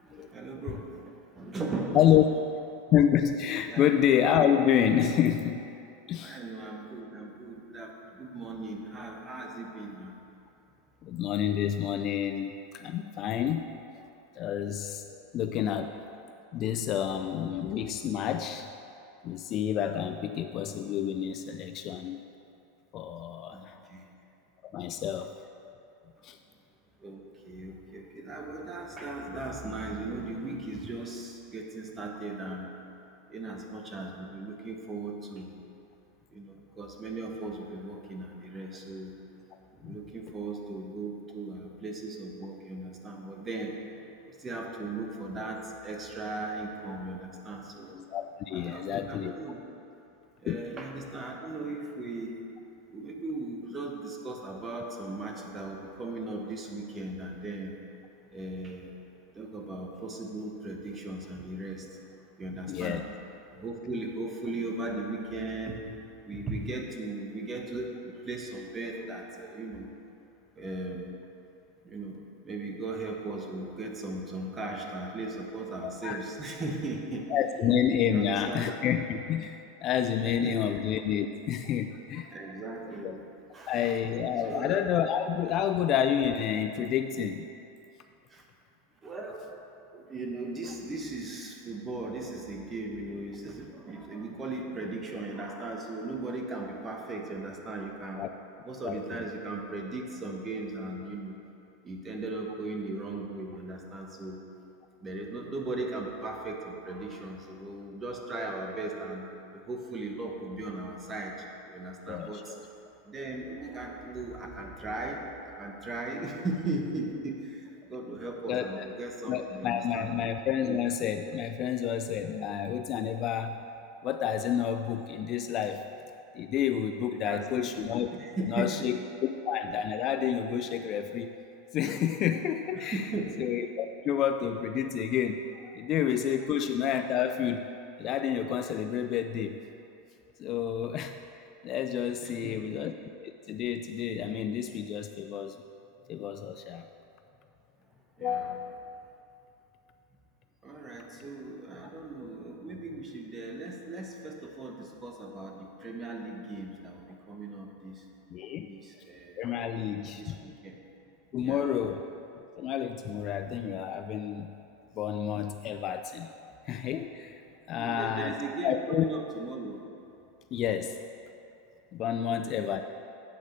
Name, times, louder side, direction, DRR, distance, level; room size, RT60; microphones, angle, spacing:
voice 1, 0.0-2.0 3.7-3.8 6.2-10.1 23.5-24.1 27.0-32.7 33.3-35.6 36.3-39.1 39.7-43.8 44.2-47.9 48.5-49.6 50.4-52.4 52.9-57.8 58.3-58.9 59.3-61.9 62.4-65.8 66.2-69.9 70.6-71.1 71.8-77.3 78.1-78.8 80.2-80.7 81.6-81.7 82.1-83.2 83.5-84.0 84.4-84.8 88.3-88.4 89.0-89.4 89.9-98.2 98.6-101.4 101.8-104.4 105.0-112.6 113.0-120.1 127.1-127.7 128.1-128.9 132.7-133.4 135.6-135.9 142.2-142.7 148.2-148.6 150.6-158.0 158.6-159.5 160.1-160.8 161.4-161.7 167.7-169.8 172.2-172.7, right 2 dB, 20° right, 1 dB, 1.1 m, -38 dB
voice 2, 2.9-5.6 6.1-6.4 11.0-13.7 14.4-15.0 15.3-15.9 16.5-18.7 19.2-22.2 22.9-23.8 24.7-25.3 26.2-26.4 39.8-39.9 47.9-49.3 50.5-50.6 62.7-63.0 75.8-76.2 77.3-79.6 79.8-82.3 83.0-83.2 83.7-87.5 98.2-98.3 98.8-99.2 112.1-112.6 118.5-118.7 119.3-123.6 124.0-125.8 126.3-128.1 128.5-131.3 131.7-133.1 133.4-135.4 135.7-137.7 138.0-139.6 140.4-141.2 141.6-142.9 143.2-145.6 146.1-146.9 148.2-148.9 158.3-158.7 159.4-160.4 161.3-162.0 162.6-164.5 164.9-166.3 166.7-167.4 167.7-168.4 168.6-169.1 170.5-171.0 171.9-172.8, left 9 dB, 40° left, 7 dB, 0.3 m, -29 dB
8.6 x 4.9 x 6.4 m, 2.8 s
supercardioid pair, 125°, 0 cm